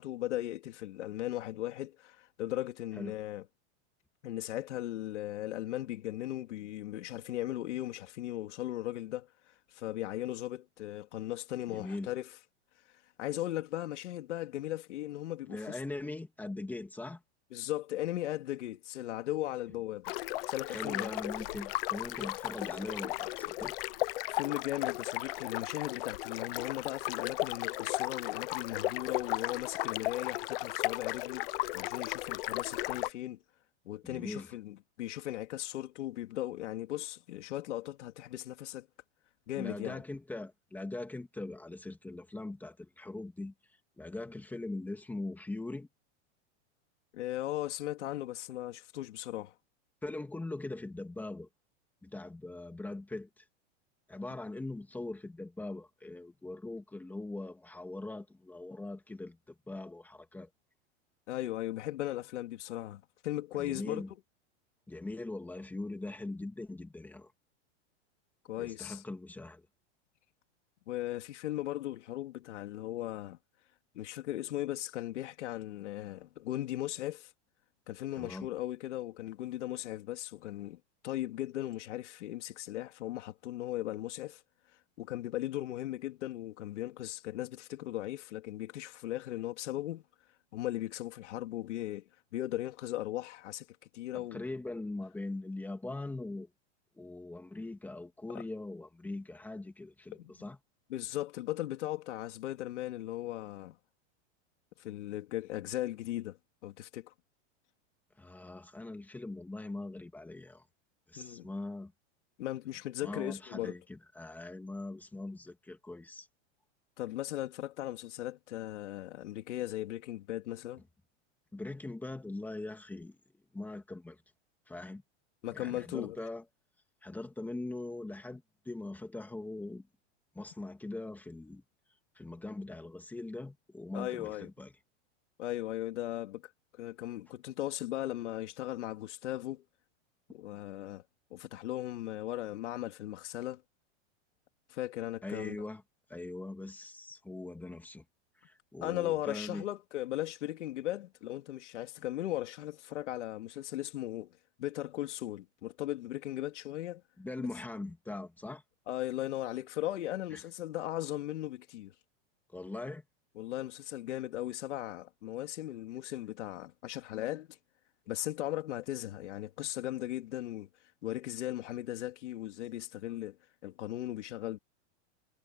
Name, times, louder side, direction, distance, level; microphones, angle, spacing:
voice 1, 0.0-3.4 4.2-12.3 13.2-15.8 17.5-20.1 20.5-21.1 24.3-31.5 31.7-33.4 33.8-38.9 39.5-40.0 47.1-49.5 61.3-64.0 68.5-69.0 70.9-73.4 73.9-77.3 77.9-84.4 85.0-90.0 90.5-93.7 93.9-94.4 98.3-98.4 100.1-100.3 100.9-103.7 104.8-106.4 106.6-107.1 111.2-111.5 112.4-113.7 117.0-120.8 125.4-126.2 133.9-134.5 135.4-136.4 136.8-139.6 140.3-141.0 141.3-143.6 144.7-145.6 148.8-157.0 158.9-161.9 163.4-167.6 168.1-170.7 171.0-173.4 173.6-174.6, left 14 dB, 75° left, 3.3 m, -37 dB
voice 2, 11.7-12.1 15.5-17.2 20.7-23.7 34.0-34.5 39.6-43.5 44.0-45.9 50.0-51.5 52.0-53.4 54.1-60.5 63.5-64.1 64.9-67.3 68.6-69.7 78.2-78.5 94.1-96.5 97.0-100.6 108.2-110.6 111.1-111.9 113.0-116.3 121.5-123.2 123.5-124.2 124.7-125.0 125.5-126.4 127.0-129.9 130.3-131.6 132.2-134.7 145.2-145.8 146.1-148.0 148.4-149.6 157.2-158.6 160.3-160.4 162.5-163.0, left 2 dB, 5° left, 2.2 m, -41 dB
sound 1, 20.0-33.1, left 18 dB, 50° left, 0.8 m, -35 dB
supercardioid pair, 165°, 35 cm